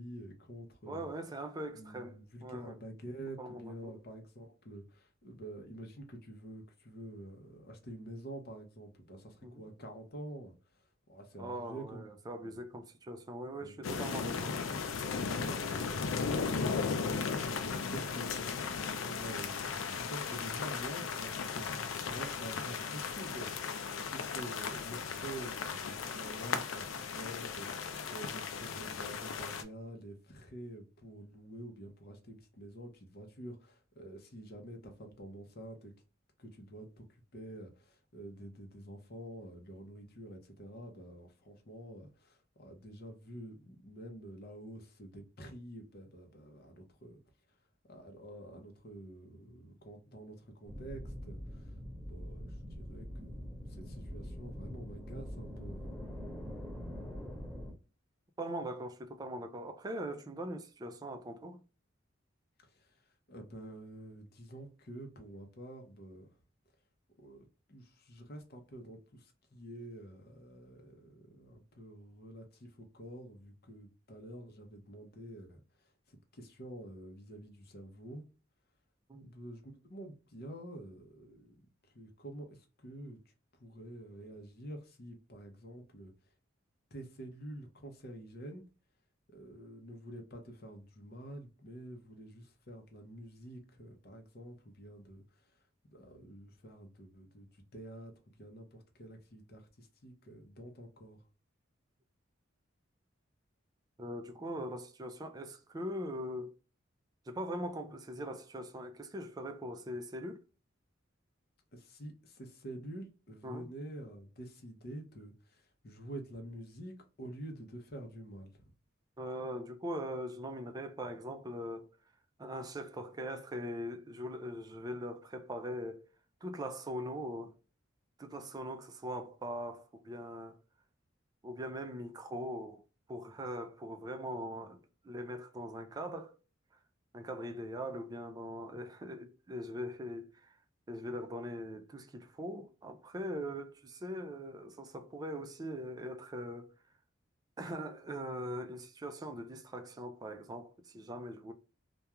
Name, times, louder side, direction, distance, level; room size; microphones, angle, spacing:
voice 1, 0.0-1.1 1.7-12.0 12.4-12.6 13.5-14.0 15.1-18.3 18.7-35.9 36.4-47.2 47.9-51.7 52.0-56.0 62.6-63.0 63.3-66.3 67.2-75.6 76.1-78.2 79.2-81.7 81.9-83.2 83.6-86.1 86.9-88.6 89.3-95.4 95.9-101.2 111.7-118.7, right 1 dB, 50° left, 0.7 m, -48 dB
voice 2, 0.9-2.2 2.4-2.8 3.4-4.0 9.4-9.6 11.4-14.6 58.4-61.6 79.1-79.3 104.0-106.5 107.3-110.4 113.4-113.7 119.2-121.9 122.4-126.1 126.4-127.5 128.2-130.6 131.4-132.8 133.1-136.3 137.1-140.5 140.9-146.7 147.6-151.5, equal, 20° right, 0.3 m, -41 dB
sound 1, 13.8-29.6, left 5 dB, 90° left, 0.4 m, -36 dB
sound 2, 50.7-57.7, equal, 5° left, 1.1 m, -44 dB
2.3 x 2.2 x 2.9 m
head